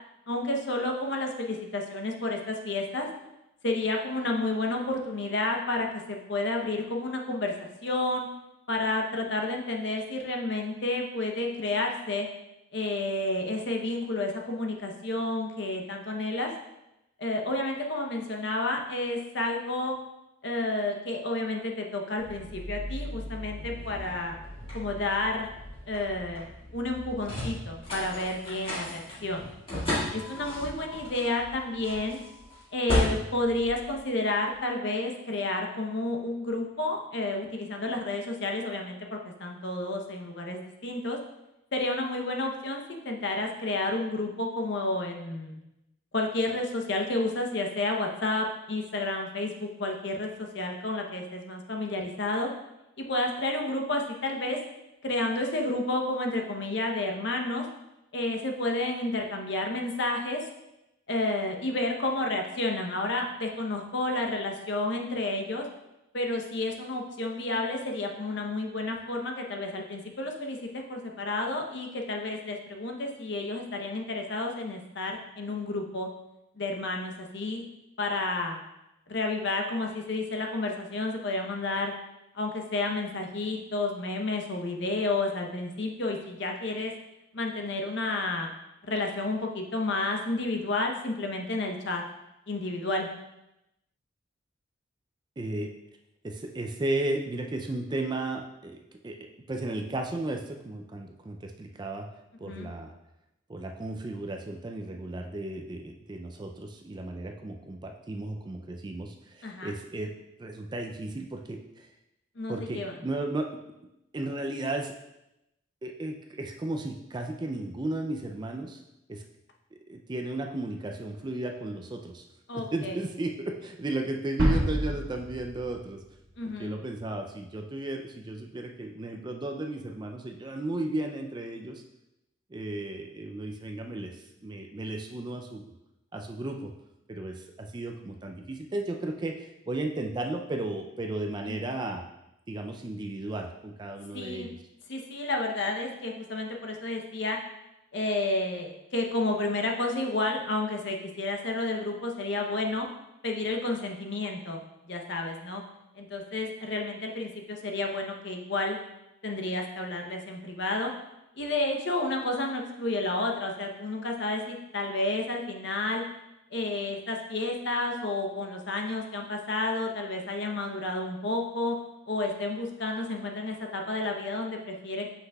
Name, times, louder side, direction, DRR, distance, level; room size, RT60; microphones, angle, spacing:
voice 1, 0.3-3.1 3.6-7.5 7.8-8.3 8.7-12.3 12.7-16.5 17.2-20.0 20.4-24.3 24.7-25.5 25.9-26.4 26.7-29.5 30.1-32.2 32.7-41.2 41.7-45.6 46.1-52.5 53.0-54.6 55.0-57.6 58.1-60.5 61.1-65.7 66.1-76.1 76.6-77.6 78.0-78.6 79.1-81.9 82.3-86.9 87.3-88.5 88.8-92.0 92.5-93.1 102.4-102.7 109.4-109.7 112.4-112.9 122.5-123.0 126.4-126.7 141.5-141.7 144.1-144.5 144.9-147.4 147.9-152.9 153.2-155.6 156.0-158.8 159.2-160.9 161.4-166.0 166.5-171.8 172.1-175.1, left 2 dB, 55° left, 2 dB, 0.8 m, -31 dB
sound 1, 22.2-34.5, left 1 dB, 25° left, 1.9 m, -35 dB
voice 2, 95.4-95.7 96.2-99.2 99.5-102.1 102.4-102.9 103.5-110.1 110.4-111.9 112.5-113.6 114.1-114.9 115.8-118.8 119.1-119.2 119.9-122.2 122.5-126.0 126.4-131.8 132.5-135.7 136.1-136.7 137.1-142.1 142.5-144.5, right 2 dB, 20° right, 3 dB, 0.4 m, -34 dB
sound 2, 124.4-126.5, right 1 dB, 60° right, 1.4 m, -28 dB
7.9 x 5.8 x 2.3 m, 0.90 s
head